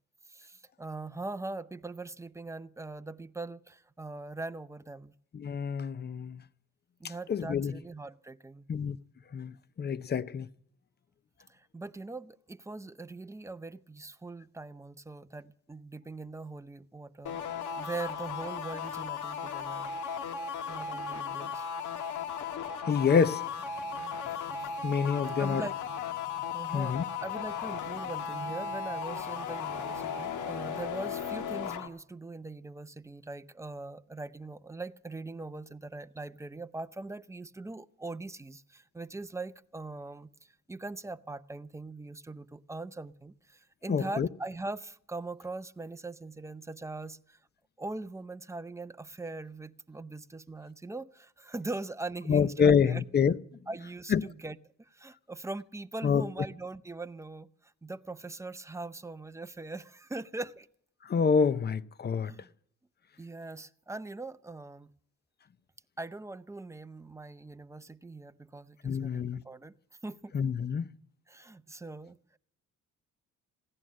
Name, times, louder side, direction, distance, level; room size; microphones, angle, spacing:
voice 1, 0.2-5.1 7.0-8.6 11.5-19.9 20.7-21.6 25.4-25.7 26.5-47.4 47.8-53.0 53.7-60.7 62.2-62.5 63.2-64.9 66.0-69.7 70.0-70.3 71.3-72.2, right 2 dB, 10° right, 0.6 m, -41 dB
voice 2, 5.3-6.4 7.3-7.8 8.7-9.0 9.3-10.5 22.9-23.5 24.8-25.7 26.7-27.0 43.9-44.3 52.3-53.3 54.1-54.2 56.0-56.3 61.0-62.3 68.8-69.4 70.3-70.9, left 6 dB, 35° left, 0.6 m, -27 dB
sound 1, 17.3-31.9, left 6 dB, 85° left, 1.4 m, -36 dB
sound 2, 22.9-31.2, right 6 dB, 40° right, 2.3 m, -56 dB
16.5 x 11.0 x 7.5 m
cardioid pair, 90°, 30 cm